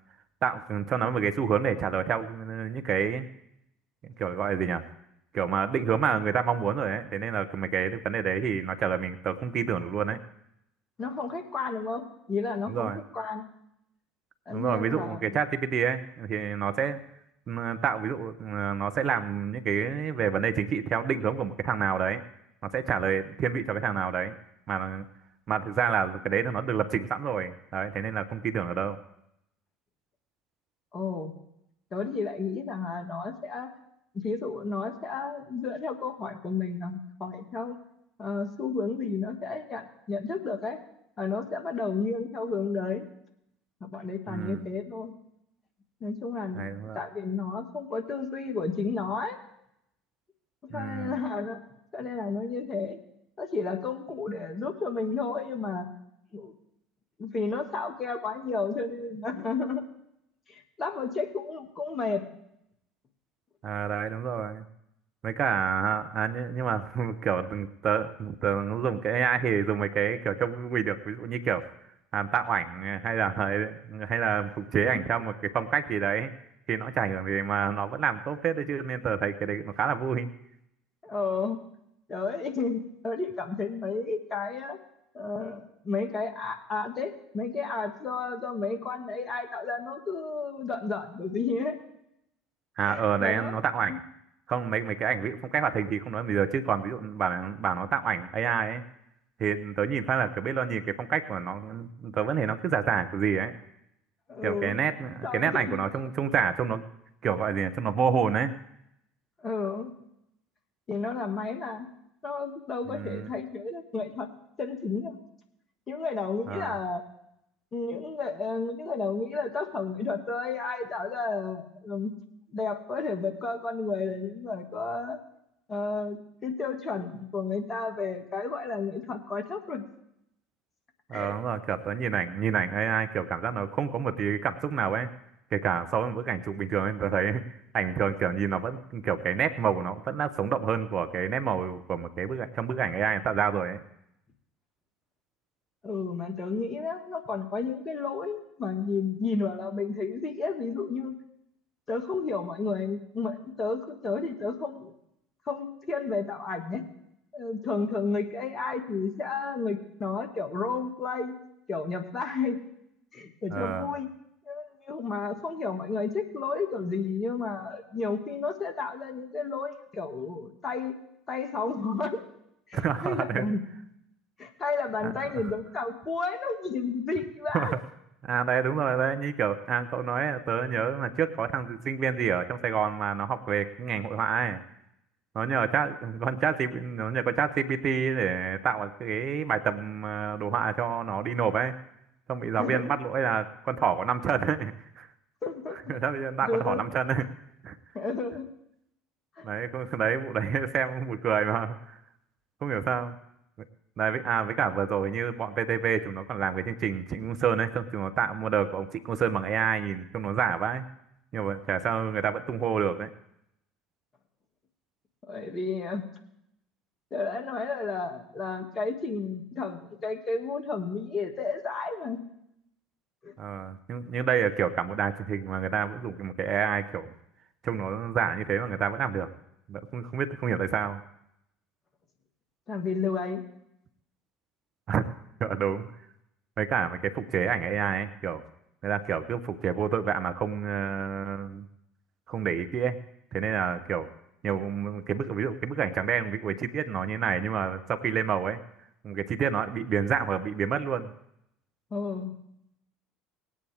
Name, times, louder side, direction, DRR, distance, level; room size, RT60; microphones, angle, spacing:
voice 1, 0.4-3.3 4.2-4.8 5.3-10.2 12.7-13.0 14.5-17.0 17.5-22.2 22.6-24.3 24.7-25.0 25.5-29.0 44.3-44.7 46.6-47.0 50.7-51.1 63.6-64.6 65.2-71.7 72.1-76.3 76.7-80.3 92.8-94.0 94.5-98.8 99.4-103.5 104.4-106.8 107.2-108.5 112.9-113.3 116.5-116.8 131.1-135.1 135.5-137.4 137.7-143.8 163.5-163.9 172.7-173.5 175.0-175.1 177.5-177.7 178.3-184.6 185.3-191.8 192.3-195.1 195.9-197.2 197.6-197.8 199.4-202.0 202.6-203.1 204.0-210.9 211.3-213.1 223.4-227.1 227.6-229.3 229.7-231.0 234.9-235.0 235.4-235.9 236.6-238.4 238.8-241.7 242.3-243.0 243.3-244.1 244.4-248.6 249.0-251.1, right 7 dB, 45° right, 11 dB, 1.0 m, -28 dB
voice 2, 11.0-13.4 14.5-15.4 30.9-31.3 31.9-33.7 34.1-37.8 38.2-40.8 41.2-43.1 43.8-45.1 46.0-46.6 46.9-49.4 50.6-51.6 51.9-53.0 53.4-55.9 56.3-56.5 57.2-59.8 60.5-62.2 81.0-81.6 82.1-84.8 85.1-91.8 92.9-93.6 93.9-94.0 104.3-104.8 105.2-105.8 109.4-110.0 110.9-111.9 112.2-114.3 114.6-115.2 115.9-117.0 117.7-122.2 122.5-125.2 125.7-129.9 131.1-131.3 145.8-151.1 151.9-154.9 155.5-156.8 157.3-161.4 161.7-162.6 163.1-164.1 164.5-171.0 171.3-172.2 172.7-173.6 174.4-177.7 192.6-193.0 195.4-196.0 196.4-196.8 197.9-198.5 199.4-199.5 215.3-216.1 217.1-222.2 223.2-223.3 232.7-233.4 251.9-252.3, left 4 dB, 35° left, 4 dB, 2.3 m, -32 dB
20.0 x 8.7 x 3.6 m, 0.76 s
hypercardioid pair, 70°, 0 cm